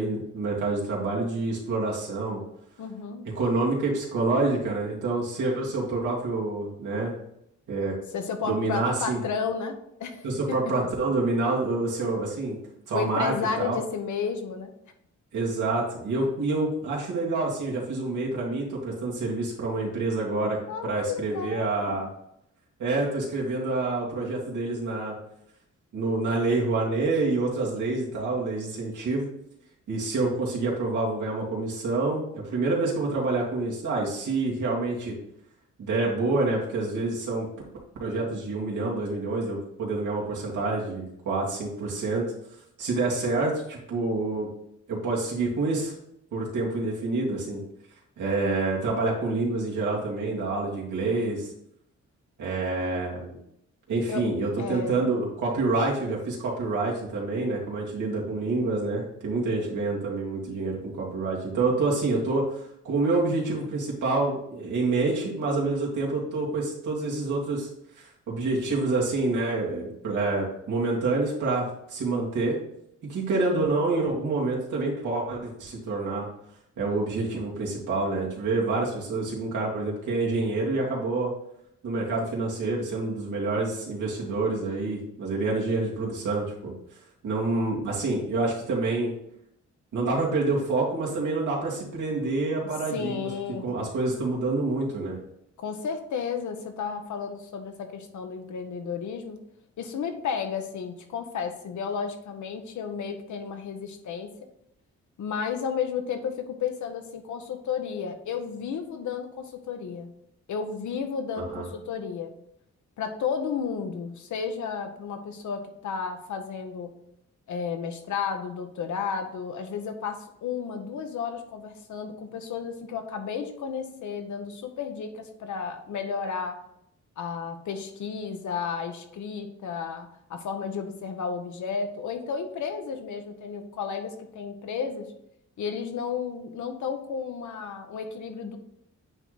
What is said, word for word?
no mercado de trabalho de exploração uhum. econômica e psicológica, né? Então, ser o seu próprio, né? É, ser seu próprio, dominar, próprio assim, patrão, né? Ser o seu próprio patrão, dominar o seu, assim, sua marca e tal. O empresário de si mesmo, né? Exato. E eu, e eu acho legal, assim, eu já fiz um M E I para mim, estou prestando serviço para uma empresa agora para escrever a... É, estou escrevendo a, o projeto deles na, no, na Lei Rouanet e outras leis e tal, leis de incentivo. E se eu conseguir aprovar, vou ganhar uma comissão. É a primeira vez que eu vou trabalhar com isso. Ah, e se realmente der boa, né? Porque às vezes são projetos de um milhão, dois milhões, eu podendo ganhar uma porcentagem de quatro, cinco por cento. Se der certo, tipo... eu posso seguir com isso por tempo indefinido, assim. É, trabalhar com línguas em geral também, dar aula de inglês. É, enfim, eu estou tentando copyright, eu já fiz copywriting também, né? Como a gente lida com línguas, né? Tem muita gente ganhando também muito dinheiro com copyright. Então eu estou assim, eu estou com o meu objetivo principal em mente, mas ao mesmo tempo eu estou com esse, todos esses outros objetivos assim, né? É, momentâneos para se manter. E que, querendo ou não, em algum momento também pode se tornar é, o objetivo principal, né? A gente vê várias pessoas, eu sigo um cara, por exemplo, que é engenheiro e acabou no mercado financeiro sendo um dos melhores investidores aí, mas ele era engenheiro de produção, tipo, não, assim, eu acho que também não dá para perder o foco, mas também não dá para se prender a paradigmas, Sim. porque as coisas estão mudando muito, né? Com certeza, você estava falando sobre essa questão do empreendedorismo. Isso me pega, assim, te confesso, ideologicamente eu meio que tenho uma resistência, mas ao mesmo tempo eu fico pensando assim, consultoria. Eu vivo dando consultoria, eu vivo dando uhum. consultoria para todo mundo, seja para uma pessoa que está fazendo é, mestrado, doutorado. Às vezes eu passo uma, duas horas conversando com pessoas assim que eu acabei de conhecer, dando super dicas para melhorar a pesquisa, a escrita, a forma de observar o objeto, ou então empresas mesmo. Tenho colegas que têm empresas e eles não não estão com uma, um equilíbrio do,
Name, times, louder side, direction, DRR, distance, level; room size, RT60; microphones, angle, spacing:
voice 1, 0.0-2.4 3.2-7.1 7.7-7.9 8.4-9.2 10.2-12.6 12.9-13.8 15.3-22.1 22.8-25.1 25.9-29.3 29.9-35.1 35.8-37.5 38.0-42.3 42.8-44.5 44.9-45.9 46.3-47.6 48.2-51.5 52.4-53.3 53.9-62.4 62.8-67.7 68.0-72.6 73.1-76.3 76.8-81.3 81.8-86.7 87.2-89.1 89.9-93.3 93.6-95.2 111.4-111.7, right 3 dB, 90° right, -4 dB, 2.2 m, -27 dB
voice 2, 2.8-3.3 8.1-10.6 12.9-14.7 20.7-22.0 54.1-54.3 54.6-55.1 92.9-93.7 95.6-99.4 99.8-104.3 105.2-110.1 110.5-112.3 113.0-116.9 117.5-126.6 127.2-135.1 135.6-138.6, left 6 dB, 75° left, 6 dB, 1.0 m, -32 dB
8.8 x 3.3 x 4.0 m, 0.77 s
cardioid pair, 80°, 30 cm